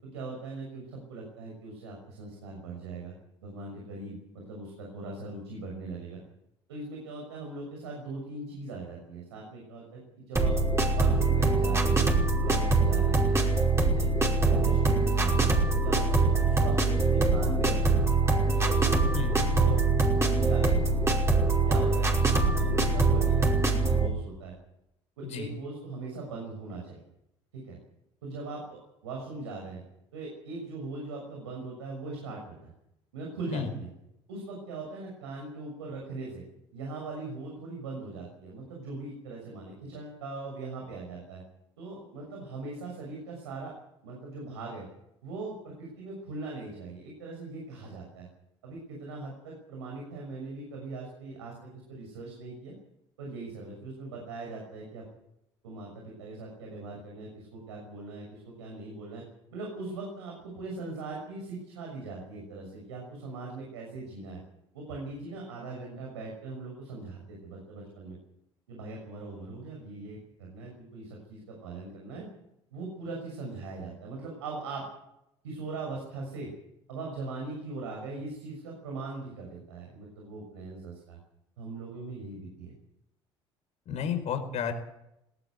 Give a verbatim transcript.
तो क्या होता है ना कि सबको लगता है कि उससे आपका संस्कार बढ़ जाएगा, भगवान के करीब मतलब उसका थोड़ा-सा रुचि बढ़ने लगेगा। तो इसमें क्या होता है हम लोग के साथ दो तीन चीज़ आ जाती है। साथ में क्या होता है कि जब आप जी। एक होज़ तो हमेशा बंद होना चाहिए, ठीक है? तो जब आप वॉशरूम जा रहे हैं, तो एक जो होल जो आपका बंद होता है, वो स्टार्ट होता है, मतलब खुल हुँ, जाती है। उस वक़्त क्या होता है ना, कान के ऊपर रखने से यहाँ वाली होल थोड़ी बंद हो जाती है, मतलब जो भी एक तरह से माने खिंचाव यहाँ पे आ जाता है। तो मतलब हमेशा शरीर का सारा मतलब जो भाग है, वो प्रकृति में खुलना नहीं चाहिए, एक तरह से ये कहा जाता है। अभी कितना हद तक प्रमाणित है, मैंने भी कभी आज पे आज तक इस पे रिसर्च नहीं किया, पर यही सब है। फिर उसमें बताया जाता है कि आप तो माता-पिता के साथ क्या व्यवहार करना है, किसको क्या बोलना है, किसको क्या नहीं बोलना है। मतलब उस वक़्त आपको पूरे संसार की शिक्षा दी जाती है एक तरह से कि आपको समाज में कैसे जीना है। वो पंडित जी ना आधा घंटा बैठ के हम लोग को समझाते थे बच बचपन में, कि भाई अब तुम्हारा उम्र हो गया, अब ये ये करना है, तुमको ये सब चीज़ का पालन करना है। वो पूरा चीज़ समझाया जाता है। मतलब अब आप किशोरावस्था से अब आप जवानी की ओर आ गए, इस चीज़ का प्रमाण भी कर देता है, मतलब वो उपनयन संस्कार। तो हम लोगों में यही विधि है। नहीं, बहुत प्यार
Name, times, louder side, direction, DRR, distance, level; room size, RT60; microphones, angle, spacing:
voice 1, 0.0-3.2 3.4-6.2 6.7-10.6 10.9-12.1 12.4-13.5 13.8-14.1 14.4-19.8 20.3-20.9 21.7-24.5 25.2-27.0 27.5-27.8 28.2-28.8 29.0-29.8 30.1-32.7 33.1-33.9 34.3-36.4 36.7-41.4 41.8-43.7 44.0-44.9 45.2-48.3 48.6-52.7 53.2-55.1 55.6-59.2 59.5-64.4 64.7-68.2 68.7-72.3 72.7-74.8 75.4-76.5 76.9-81.2 81.6-82.7, right 3 dB, 80° right, -1 dB, 6.5 m, -40 dB
sound 1, 10.4-24.1, right 3 dB, 20° right, 5.6 m, -24 dB
voice 2, 83.9-84.7, left 7 dB, 55° left, 6 dB, 4.6 m, -32 dB
19.5 x 18.5 x 8.2 m, 0.83 s
figure-of-eight pair, 60°, 14 cm